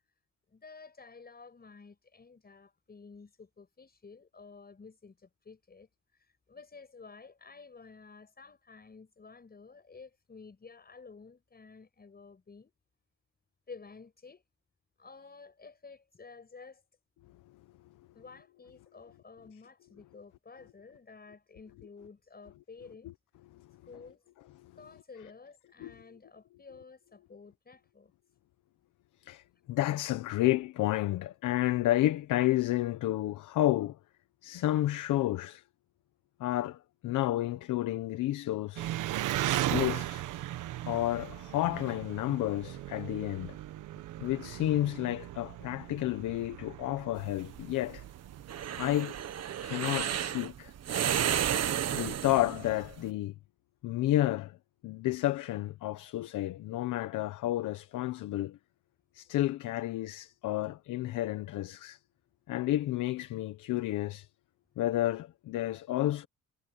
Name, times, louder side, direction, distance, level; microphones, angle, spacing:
voice 1, 0.5-12.7 13.7-14.4 15.0-16.8 18.1-23.1 23.8-24.2 24.8-28.1 44.0-44.1 62.2-62.3, left 4 dB, 30° left, 6.9 m, -52 dB
voice 2, 29.2-34.0 34.4-35.6 36.4-38.9 39.7-40.2 40.8-43.6 44.2-48.0 48.8-49.1 49.6-50.7 51.9-53.3 53.8-54.6 54.8-58.6 59.1-62.0 62.5-64.3 64.8-66.3, left 15 dB, 85° left, 1.1 m, -31 dB
Engine, 38.8-48.9, right 14 dB, 85° right, 1.3 m, -37 dB
sound 1, 47.2-53.0, right 9 dB, 55° right, 1.4 m, -32 dB
cardioid pair, 90°, 30 cm